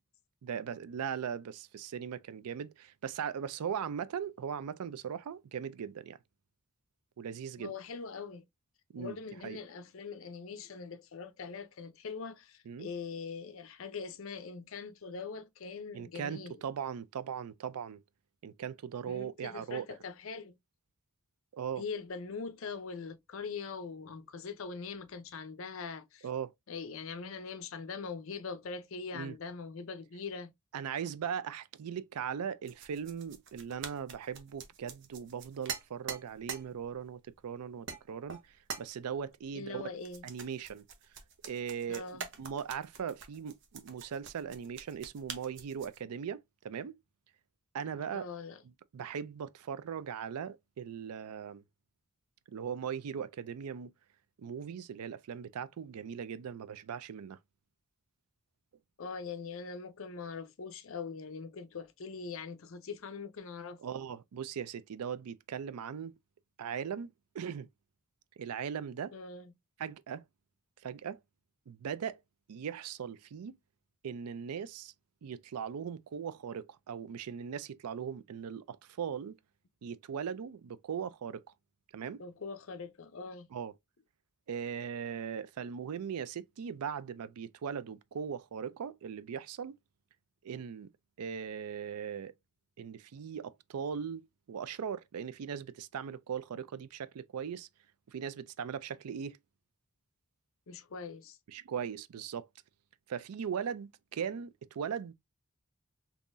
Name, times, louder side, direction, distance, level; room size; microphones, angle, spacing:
voice 1, 0.4-6.2 7.2-7.7 8.9-9.2 9.4-9.6 12.7-12.9 15.9-18.0 18.4-19.9 21.5-21.8 26.2-26.5 29.1-29.4 30.7-39.9 40.2-40.8 41.4-47.0 47.7-48.3 48.9-51.6 52.5-53.9 54.4-57.4 63.8-66.1 66.6-67.7 68.4-69.1 69.8-70.2 70.8-71.2 71.7-72.2 72.5-73.6 74.0-74.9 75.2-79.4 79.8-81.4 81.9-82.2 83.5-83.7 84.5-89.7 90.4-90.9 91.2-92.3 92.8-97.7 98.1-99.4 101.5-102.5 103.1-105.1, right 7 dB, 85° right, 0.4 m, -39 dB
voice 2, 7.6-8.4 9.0-16.6 19.0-20.6 21.8-26.3 26.7-30.5 39.5-40.2 41.9-42.3 48.1-48.6 59.0-63.8 69.1-69.5 82.2-83.5 100.7-101.4, left 5 dB, 60° left, 0.5 m, -42 dB
sand in a jar for you, 32.7-36.7 37.3-37.4 37.9-38.0 38.3-38.9 40.0-46.0, right 6 dB, 55° right, 0.8 m, -44 dB
3.7 x 2.9 x 2.5 m
head